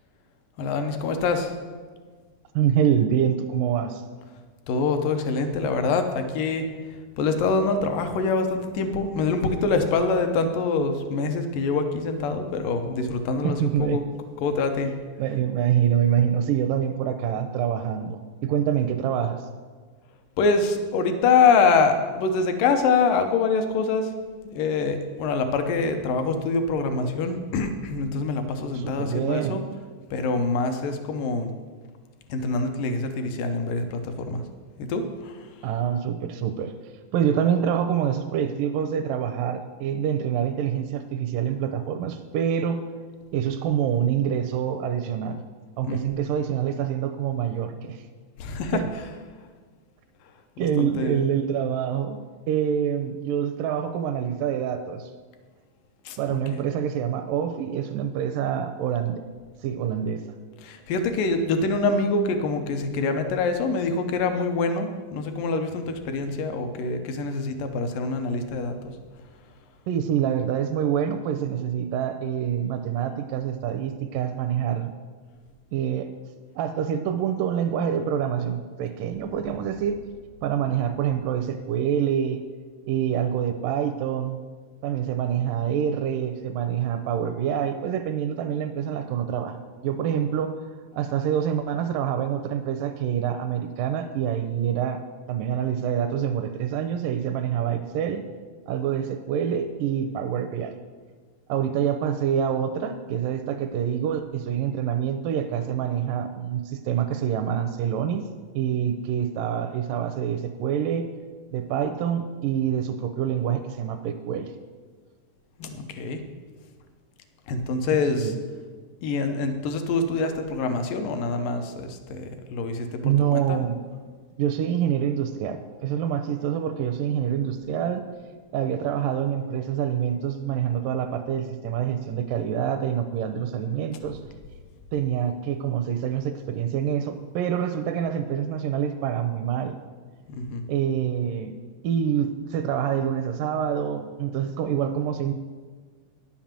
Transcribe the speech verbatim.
Hola Danis, ¿cómo estás? Ángel, bien, ¿tú cómo vas? Todo, todo excelente, la verdad. Aquí, pues le he estado dando al trabajo ya bastante tiempo. Me duele un poquito la espalda de tantos meses que llevo aquí sentado, pero disfrutándolo así un Me, poco. ¿Cómo te va a ti? me imagino, me imagino. Sí, yo también por acá trabajando. Y cuéntame, ¿en qué trabajas? Pues ahorita, pues desde casa hago varias cosas. Eh, bueno, a la par que trabajo, estudio programación, entonces me la paso sentado Súper haciendo eso, bien. pero más es como entrenando inteligencia artificial en varias plataformas. ¿Y tú? Ah, súper, súper. Pues yo también trabajo como en esos proyectos de trabajar, eh, de entrenar inteligencia artificial en plataformas, pero eso es como un ingreso adicional. Aunque ese ingreso adicional está siendo como mayor que, que el, el Bastante. del trabajo. Eh, yo trabajo como analista de datos para una Ok. empresa que se llama Ofi, es una empresa holande- sí, holandesa. Fíjate que yo tenía un amigo que como que se quería meter a eso, me dijo que era muy bueno, no sé cómo lo has visto en tu experiencia o qué, qué se necesita para ser un analista de datos. Sí, sí, la verdad es muy bueno, pues se necesita eh, matemáticas, estadísticas, manejar eh, hasta cierto punto un lenguaje de programación pequeño, podríamos decir, para manejar, por ejemplo, S Q L, eh, algo de Python, también se maneja R, se maneja Power B I, pues dependiendo también la empresa en la que uno trabaja. Yo, por ejemplo, hasta hace dos semanas trabajaba en otra empresa que era americana y ahí era también analista de datos, demoré tres años y ahí se manejaba Excel, algo de S Q L y Power B I. Ahorita ya pasé a otra, que es esta que te digo, estoy en entrenamiento y acá se maneja un sistema que se llama Celonis y que está esa base de S Q L, de Python y de su propio lenguaje que se llama P Q L. Ok. Sí. Entonces, ¿y en- entonces tú estudiaste programación o nada más este, lo hiciste por tu cuenta? No, yo soy ingeniero industrial. Eso es lo más chistoso porque yo soy ingeniero industrial. Había trabajado en empresas de alimentos manejando toda la parte del sistema de gestión de calidad, de inocuidad de los alimentos. Tenía que como seis años de experiencia en eso, pero resulta que en las empresas nacionales pagan muy mal. Ujú. Eh, y se trabaja de lunes a sábado, entonces co- igual como soy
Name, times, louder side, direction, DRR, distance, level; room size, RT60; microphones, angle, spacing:
voice 1, 0.6-1.5 4.7-6.7 7.2-14.0 14.4-14.9 20.4-24.1 24.5-29.6 30.1-31.5 32.3-34.4 34.8-35.3 45.8-46.0 48.4-48.8 50.8-51.3 56.1-56.4 60.6-68.9 115.6-116.2 117.5-118.3 119.0-123.6 140.3-140.6, left 4 dB, 80° left, 7 dB, 2.5 m, -25 dB
voice 2, 2.6-4.0 13.4-14.0 15.2-19.5 28.7-29.6 35.6-36.7 37.1-42.8 43.3-45.4 45.8-48.0 48.7-48.9 50.6-52.2 52.5-55.1 56.2-59.2 59.6-60.3 69.9-74.9 75.7-76.1 76.6-80.0 80.4-82.4 82.9-84.4 84.8-89.6 89.8-90.6 90.9-95.0 95.3-98.2 98.7-100.8 101.5-108.2 108.6-111.1 111.5-114.5 117.9-118.4 123.0-123.8 124.4-128.0 128.5-134.2 134.9-139.8 140.7-141.5 141.8-145.3, right 9 dB, 80° right, 7 dB, 2.2 m, -26 dB
10.5 x 7.3 x 7.4 m, 1.5 s
omnidirectional pair, 3.9 m